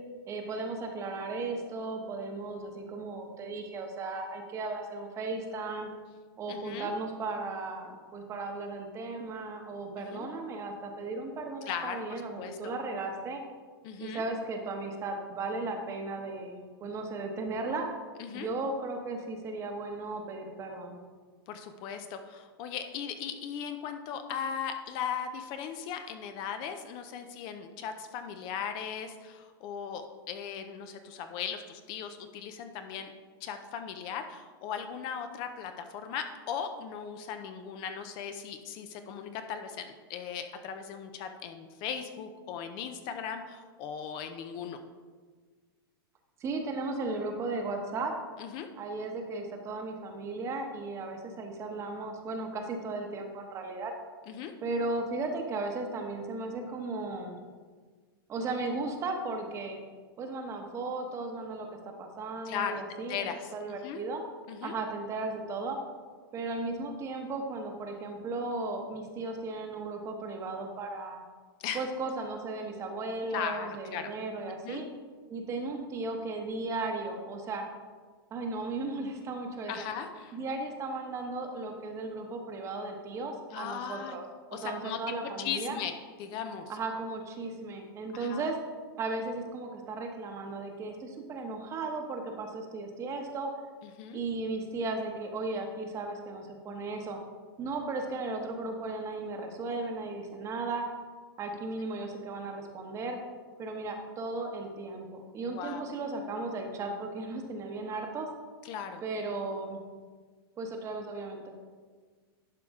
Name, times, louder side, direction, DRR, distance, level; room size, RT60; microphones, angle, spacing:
voice 1, 0.3-5.9 6.4-13.4 14.0-17.9 18.3-21.0 46.4-48.1 48.8-53.9 54.6-57.4 58.3-59.8 60.2-63.3 63.5-64.2 64.6-65.8 66.3-71.2 71.7-74.9 75.3-77.7 78.3-79.9 80.3-84.2 84.5-85.8 86.7-88.6 89.0-93.5 94.1-97.2 97.6-100.8 101.4-103.2 103.6-108.3 109.0-109.8 110.6-111.5, right 3 dB, 20° right, 4 dB, 1.0 m, -36 dB
voice 2, 6.5-6.9 10.0-10.3 11.7-12.6 13.8-14.2 18.2-18.5 21.5-33.1 33.4-44.8 48.4-48.7 54.3-54.5 62.4-62.8 63.1-64.0 64.5-64.7 71.6-71.9 73.3-74.1 74.6-74.8 79.7-80.4 83.5-84.2 84.5-85.0 85.4-85.9 86.2-86.8 88.1-88.5 93.8-94.2 105.5-105.9 108.6-109.0, left 7 dB, 35° left, 7 dB, 0.5 m, -38 dB
11.5 x 4.7 x 3.6 m, 1.5 s
supercardioid pair, 145°, 13 cm